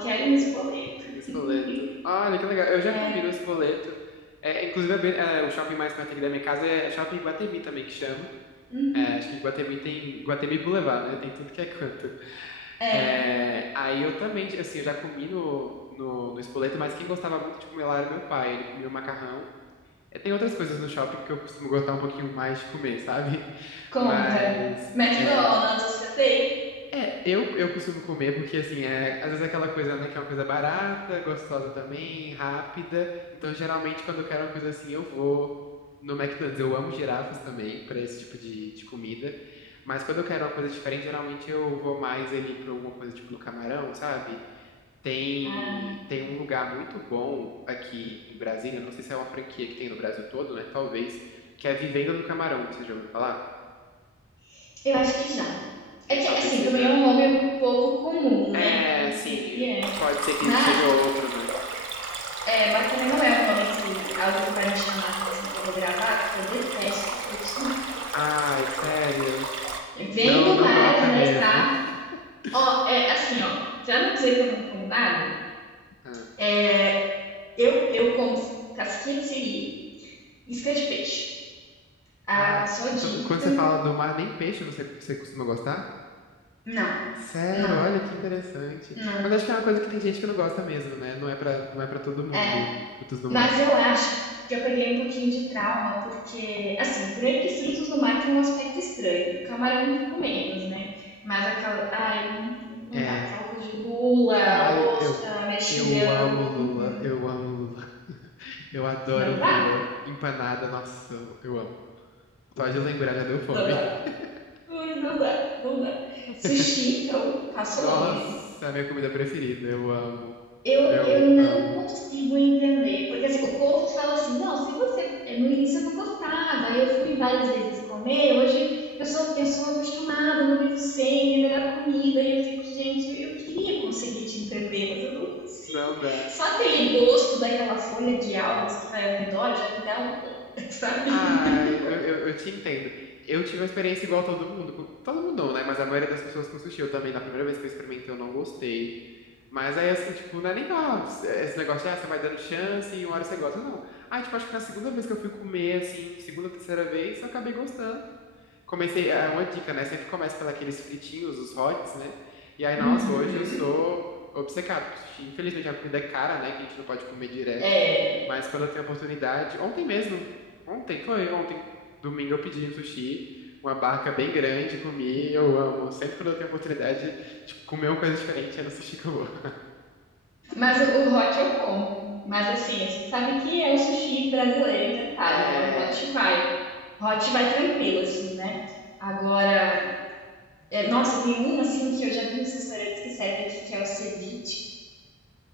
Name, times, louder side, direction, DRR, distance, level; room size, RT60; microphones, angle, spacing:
voice 1, 0.0-1.7 2.9-3.1 8.7-9.1 12.8-13.1 23.9-24.6 24.9-26.5 45.4-45.9 54.5-55.6 56.1-59.9 60.4-60.8 62.5-67.9 69.9-71.7 72.5-75.3 76.4-76.9 77.6-78.5 78.7-79.7 80.0-80.1 80.5-81.3 82.3-83.6 86.7-87.0 87.5-87.8 88.9-89.3 92.3-92.6 93.3-94.2 94.5-106.9 109.1-109.7 113.5-113.8 114.7-118.3 120.6-140.3 140.7-141.9 162.8-163.6 167.6-168.3 180.4-186.4 187.0-188.6 189.0-189.9 190.7-194.5, right 1 dB, 15° left, -5 dB, 0.9 m, -25 dB
voice 2, 1.1-3.8 4.4-8.3 8.9-19.5 20.2-24.8 25.2-25.5 26.9-35.5 36.0-44.7 45.0-53.4 56.1-57.0 58.5-59.6 60.0-61.5 68.1-69.5 70.2-71.8 72.4-72.7 76.0-76.3 82.3-82.6 83.0-85.8 87.3-92.7 93.1-93.5 102.9-103.3 104.5-105.2 105.7-111.7 112.6-113.8 116.3-116.4 117.8-118.2 118.4-120.4 120.9-121.8 135.7-136.3 141.1-149.2 149.5-158.1 158.7-164.0 164.3-167.6 168.3-170.3 170.7-171.6 172.0-177.4 177.7-179.5 185.2-186.1, left 5 dB, 85° left, 5 dB, 0.3 m, -29 dB
Stream, 59.8-69.8, right 3 dB, 70° right, 0.6 m, -32 dB
7.1 x 4.3 x 3.7 m, 1.5 s
head